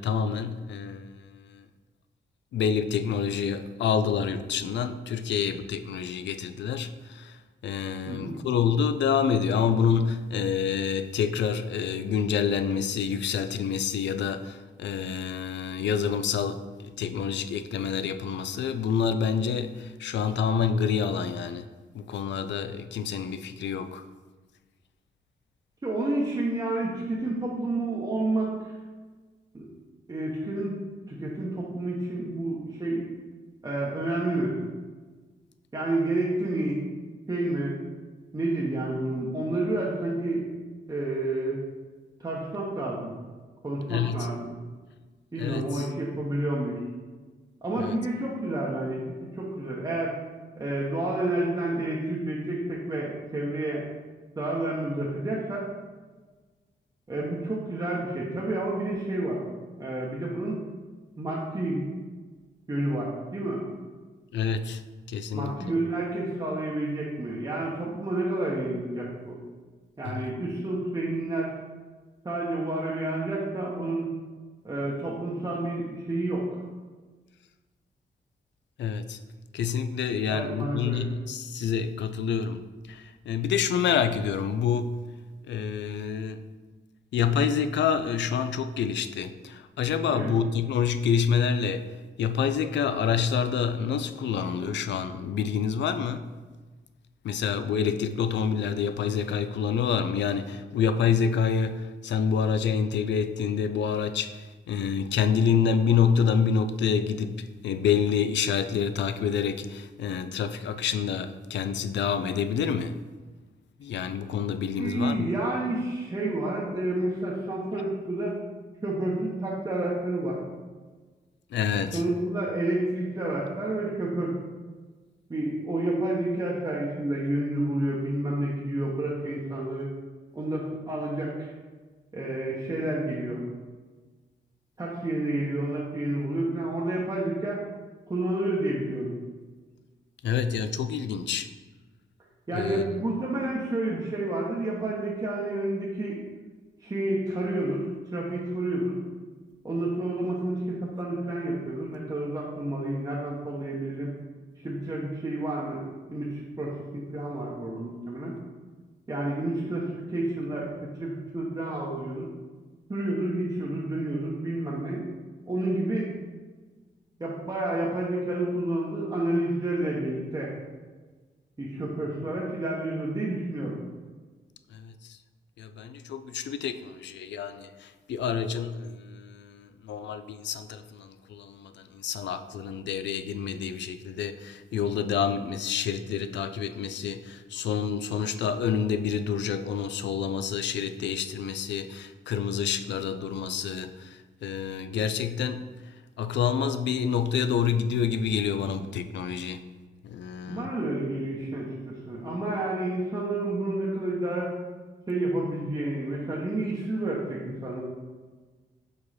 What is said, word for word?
tamamen e, belli bir teknolojiyi aldılar yurt dışından. Türkiye'ye bu teknolojiyi getirdiler. E, kuruldu, devam ediyor. Ama bunun e, tekrar e, güncellenmesi, yükseltilmesi ya da e, yazılımsal teknolojik eklemeler yapılması, bunlar bence şu an tamamen gri alan yani. Bu konularda kimsenin bir fikri yok. Onun için yani tüketim toplumu olmak, e, tüketim tüketim toplumu için bu şey e, önemli mi? Yani gerekli mi? Şey mi? Nedir yani durum? Onları biraz sanki e, tartışmak lazım, konuşmak Evet. lazım. Bilmiyorum o Evet. işi yapabiliyor muyuz? Ama Evet. fikir çok güzel yani, fikir çok güzel. Eğer e, doğal enerjiden elektrik üreteceksek ve çevreye zarar vermemizi bırakacaksak e, bu çok güzel bir şey. Tabii ama bir de şey var. E, bir de bunun maddi yönü var, değil mi? Evet. Maddi Kesinlikle. yönü herkes sağlayabilecek mi? Yani topluma ne kadar yayılacak bu? Yani üst sınıf zenginler sadece bu araba yanacaksa onun e, toplumsal bir şeyi yok. Evet. Kesinlikle yani bu Bana göre. konuda size katılıyorum. E, Bir de şunu merak ediyorum. Bu e, yapay zeka e, şu an çok gelişti. Acaba Evet. bu teknolojik gelişmelerle yapay zeka araçlarda nasıl kullanılıyor şu an? Bilginiz var mı? Mesela bu elektrikli otomobillerde yapay zekayı kullanıyorlar mı? Yani bu yapay zekayı sen bu araca entegre ettiğinde bu araç e, kendiliğinden bir noktadan bir noktaya gidip e, belli işaretleri takip ederek e, trafik akışında kendisi devam edebilir mi? Yani bu konuda bilginiz var mı? Yani şey var, e, mesela San Francisco'da şoförsüz taksi araçları var. Evet. Sonrasında elektrikli araçlar ve şoförsüz. Bir, o yapay zeka sayesinde yönünü buluyor, bilmem ne gidiyor, bırakıyor insanları. Ondan alacak e, şeyler geliyor. Taksi yerine geliyor, onlar yerini buluyor falan. Orada yapay zeka kullanılıyor diye biliyorum. Evet ya, çok ilginç. Yani Ee, muhtemelen şöyle bir şey vardır. Yapay zekanın önündeki şeyi tarıyordur, trafiği tarıyordur. Ondan sonra da matematik hesaplarını falan yapıyordur. Ne kadar uzak durmalıyım, nereden sollayabilirim, işte bir trafik şeyi var mı, image processing falan var orada muhtemelen. Yani image classification'da işte trafik ışını falan algılıyordur. Duruyordur, geçiyordur, dönüyordur, bilmem ne. Onun gibi yap, bayağı yapay zekanın kullanıldığı analizlerle birlikte bir şoförsüz araç ilerliyordur diye düşünüyorum. Evet. Ya bence çok güçlü bir teknoloji. Yani bir aracın eee, normal bir insan tarafından kullanılmadan, insan aklının devreye girmediği bir şekilde yolda devam etmesi, şeritleri takip etmesi, son, sonuçta önünde biri duracak, onun sollaması, şerit değiştirmesi, kırmızı ışıklarda durması, eee, gerçekten akıl almaz bir noktaya doğru gidiyor gibi geliyor bana bu teknoloji. Eee, Bana da öyle geliyor işin açıkçası. Ama yani insanların bunu ne kadar daha şey yapabileceğini, mesela dünya işsiz bırakacak insanı.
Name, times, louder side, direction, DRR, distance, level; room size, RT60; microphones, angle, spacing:
voice 1, 0.0-1.6 2.5-21.7 21.9-24.0 43.9-44.3 45.4-45.9 47.8-48.0 64.3-64.8 65.1-65.5 70.0-70.2 78.8-79.2 79.5-82.6 82.9-84.9 85.5-86.4 87.1-91.9 92.2-96.2 97.2-113.0 113.8-115.3 121.5-122.0 140.2-141.5 142.5-143.0 174.7-175.2 175.6-195.7 196.2-199.6 200.0-200.7, left 7 dB, 80° left, 11 dB, 0.4 m, -28 dB
voice 2, 8.1-8.4 25.8-28.7 29.5-29.7 30.1-30.8 31.1-33.0 33.6-34.6 35.7-36.8 37.3-37.8 38.3-40.4 40.9-41.6 42.2-43.1 43.6-44.5 45.3-46.8 47.6-49.0 49.3-50.2 50.6-53.8 54.4-55.7 57.1-59.4 59.8-60.6 61.2-61.9 62.7-63.7 65.3-69.4 70.0-71.5 72.2-74.1 74.6-76.6 80.3-81.1 90.1-90.3 114.8-118.3 118.8-120.4 121.9-124.3 125.3-129.9 130.3-131.5 132.1-133.4 134.8-137.6 138.1-139.2 142.5-146.2 146.8-149.0 149.6-154.1 154.6-155.8 156.1-158.4 159.1-162.3 162.9-165.0 165.5-166.1 167.2-170.5 171.6-173.8 200.5-201.7 202.1-204.5 205.1-207.8, right 1 dB, 20° right, -5 dB, 0.9 m, -30 dB
5.0 x 4.7 x 4.1 m, 1.3 s
wide cardioid pair, 120°, 18 cm